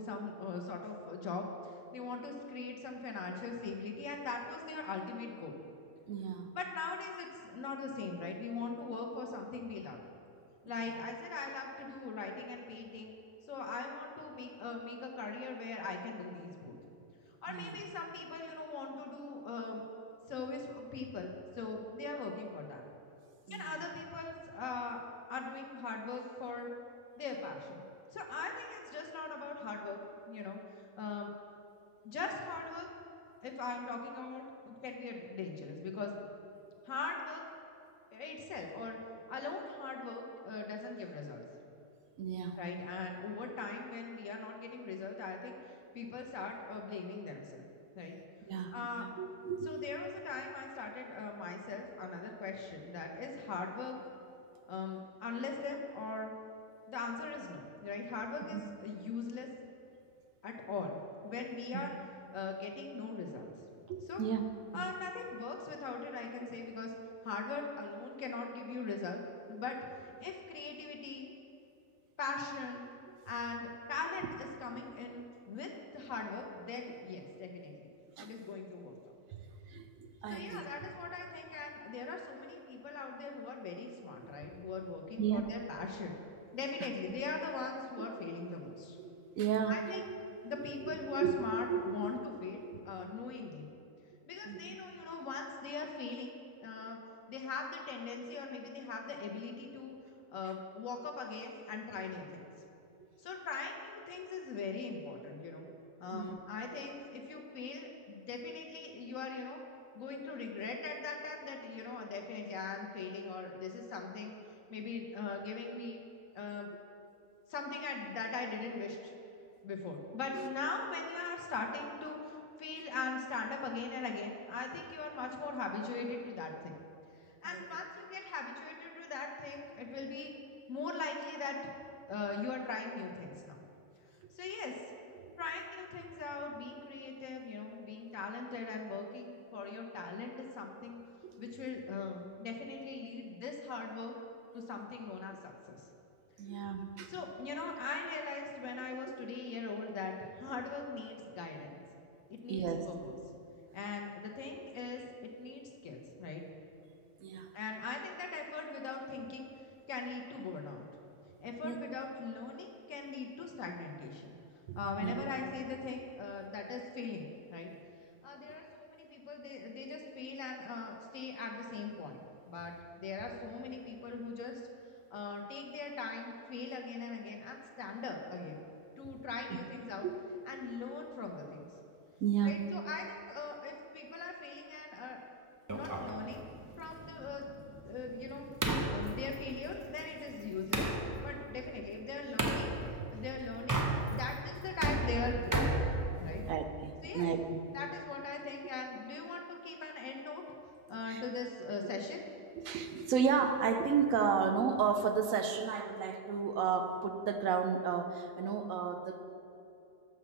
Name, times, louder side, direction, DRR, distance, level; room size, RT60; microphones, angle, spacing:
voice 1, 0.0-5.6 6.5-10.0 10.6-13.1 13.5-16.8 17.4-19.8 20.3-22.8 23.5-25.0 25.3-26.7 27.2-27.8 28.1-30.0 30.3-31.3 32.0-32.9 33.4-36.1 36.8-37.4 38.1-39.0 39.3-41.4 42.6-47.6 48.0-48.2 48.7-49.1 49.6-54.0 54.7-56.3 56.9-59.5 60.4-61.0 61.2-61.9 62.3-63.5 64.1-64.2 64.7-66.9 67.2-69.2 69.5-69.8 70.2-71.3 72.2-72.9 73.3-77.9 78.2-79.0 80.3-86.2 86.5-89.0 89.7-90.0 90.4-93.7 94.3-96.3 96.6-97.0 97.3-100.0 100.3-102.5 103.2-105.7 106.0-109.6 109.9-114.4 114.7-116.0 116.3-116.7 117.5-119.1 119.6-126.8 127.4-130.3 130.7-131.7 132.1-133.6 134.3-134.8 135.4-141.0 141.4-144.1 144.5-145.8 147.1-151.8 152.3-153.1 153.7-156.4 157.5-159.5 159.9-160.9 161.4-164.3 164.8-167.7 168.2-174.6 175.1-178.6 179.0-180.1 180.5-181.7 182.4-185.2 185.7-186.4 186.8-187.4 187.8-188.5 188.8-190.9 191.2-192.7 193.1-195.8 196.2-196.4 197.0-197.3 197.7-200.4 200.9-202.2, left 4 dB, 75° left, 2 dB, 1.2 m, -41 dB
voice 2, 6.1-6.5 17.5-17.7 23.5-23.8 42.2-42.6 48.5-49.9 58.5-58.6 61.7-61.8 63.9-64.5 64.7-64.9 78.2-78.3 79.3-80.6 84.2-84.3 85.2-85.4 88.0-88.1 89.0-90.2 90.6-91.9 92.7-92.8 94.4-94.6 106.1-106.4 120.3-120.5 127.4-127.7 135.2-135.3 141.2-141.3 146.4-147.1 152.5-152.9 157.2-157.5 161.6-161.8 164.7-165.2 179.0-179.1 179.5-179.6 180.0-180.2 182.2-182.6 193.1-193.2 196.5-197.6 201.1-201.2 202.6-209.2, right 7 dB, 75° right, 7 dB, 1.0 m, -33 dB
sound 1, 185.7-191.0 192.4-192.6 193.6-194.3 194.6-196.6, right 1 dB, 25° right, 0.5 m, -34 dB
7.0 x 5.9 x 5.8 m, 2.7 s
omnidirectional pair, 1.4 m